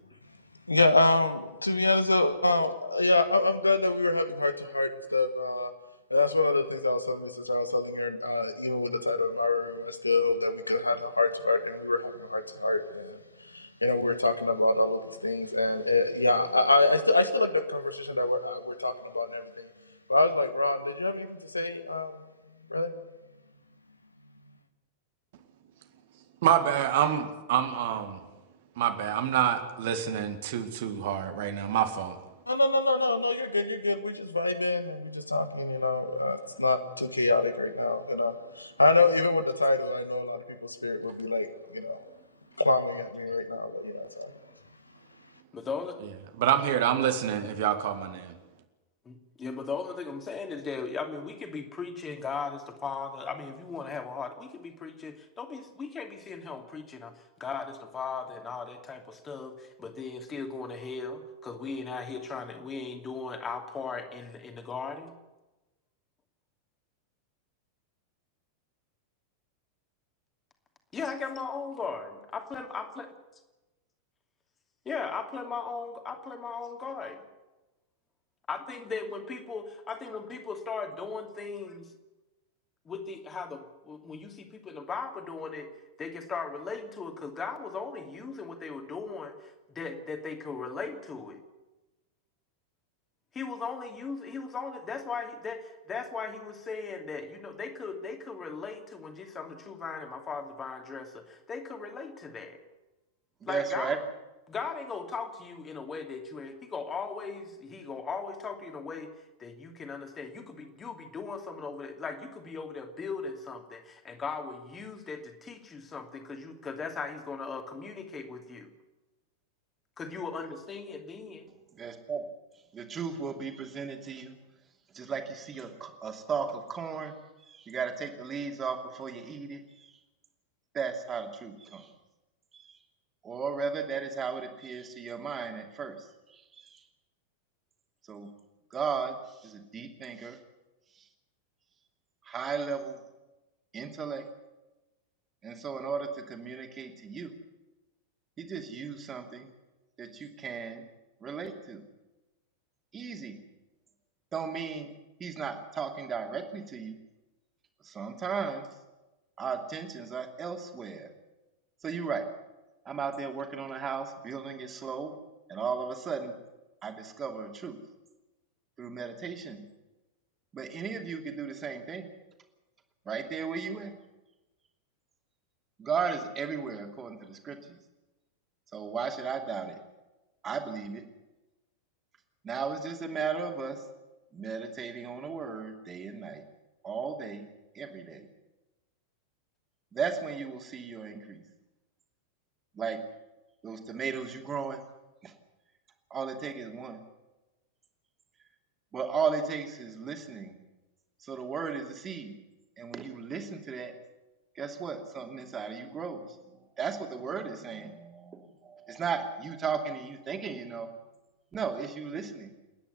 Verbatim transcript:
Yeah, um, to be honest, though, um, yeah, I- I'm glad that we were having heart to heart and stuff. Uh, and that's one of the things I was telling Mister I was telling her, uh, even with the title of my room, I still hope that we could have a heart to heart, and we were having a heart to heart. And, you know, we were talking about all of these things. And uh, yeah, I, I, I, still, I still like that conversation that we're, uh, we're talking about and everything. But I was like, Rob, did you have anything to say, um, brother? My bad. I'm I'm um my bad. I'm not listening too too hard right now. My fault. No, no, no, no, no, no. You're good. You're good. We're just vibing and we're just talking. You know, uh, it's not too chaotic right now. You know, I know even with the title, I know a lot of people's spirit will be like, you know, clowning at me right now. But yeah, it's fine. But the only Yeah, but I'm here. I'm listening. If y'all call my name. yeah, but the only thing I'm saying is that I mean we could be preaching God is the Father. I mean if you want to have a heart, we could be preaching. Don't be we can't be sitting here preaching uh, God is the Father and all that type of stuff, but then still going to hell because we ain't out here trying to we ain't doing our part in in the garden. Yeah, I got my own garden. I plant I plant yeah, I plant my own I plant my own garden. I think that when people I think when people start doing things with the how the when you see people in the Bible doing it, they can start relating to it because God was only using what they were doing that that they could relate to it. He was only using. He was only. That's why. He, that. That's why he was saying that. You know, they could. They could relate to when Jesus, I'm the true vine and my Father's the vine dresser. They could relate to that. Like That's God, right. God ain't gonna talk to you in a way that you ain't. He gonna always. He gonna always talk to you in a way that you can understand. You could be. You'll be doing something over there. Like you could be over there building something, and God will use that to teach you something because you. Because that's how He's gonna uh, communicate with you. Because you will understand then. That's right. The truth will be presented to you. Just like you see a, a stalk of corn, you got to take the leaves off before you eat it. That's how the truth comes. Or rather, that is how it appears to your mind at first. So God is a deep thinker, high level intellect. And so in order to communicate to you, He just used something that you can relate to. Easy. Don't mean He's not talking directly to you. Sometimes our attentions are elsewhere. So you're right. I'm out there working on a house, building it slow, and all of a sudden I discover a truth through meditation. But any of you can do the same thing right there where you at. God is everywhere according to the scriptures. So why should I doubt it? I believe it. Now it's just a matter of us meditating on the word day and night, all day, every day. That's when you will see your increase. Like those tomatoes you're growing, all it takes is one. But all it takes is listening. So the word is a seed. And when you listen to that, guess what? Something inside of you grows. That's what the word is saying. It's not you talking and you thinking, you know. No, it's you listening.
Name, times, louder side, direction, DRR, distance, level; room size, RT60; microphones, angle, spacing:
voice 1, 0.7-5.7 6.1-13.2 13.5-19.7 20.1-22.2 22.7-22.9 32.5-41.5 41.7-42.0 42.6-44.3, left 2 dB, 85° left, 10 dB, 1.4 m, -26 dB
voice 2, 26.4-28.2 28.8-32.2 46.4-48.4, right 10 dB, 55° right, 8 dB, 2.0 m, -27 dB
voice 3, 45.5-46.0 49.0-65.1 70.9-73.1 74.8-77.3 78.5-81.9 82.9-85.7 86.0-89.3 89.7-91.4 93.3-102.6 103.5-104.0 104.5-109.1 109.4-118.7 120.0-121.5, left 5 dB, 20° left, 4 dB, 2.7 m, -38 dB
voice 4, 103.4-104.0 121.8-122.2 122.7-124.3 124.9-127.1 127.5-129.9 130.7-131.9 132.5-132.6 133.2-136.0 136.3-136.8 138.1-138.3 138.7-139.2 139.4-140.4 142.2-143.0 143.7-144.2 145.4-147.3 148.4-149.5 150.0-150.8 151.2-151.8 152.9-153.4 154.3-154.9 155.2-156.9 157.8-158.7 159.4-161.1 161.8-162.2 162.8-165.1 165.5-166.4 166.8-167.8 168.8-169.6 170.5-172.1 173.1-173.9 175.8-177.8 178.7-179.7 180.4-181.0 182.4-183.8 184.3-186.4 186.8-187.5 187.7-188.3 189.9-191.4 192.7-193.0 193.6-194.8 195.2-195.3 196.1-197.0 198.9-200.5 201.2-202.3 202.8-203.9 204.6-206.2 206.8-210.9 211.5-212.5, right 5 dB, 25° right, 4 dB, 2.9 m, -35 dB
29.0 x 10.0 x 9.7 m, 1.1 s
figure-of-eight pair, 90°, 0 cm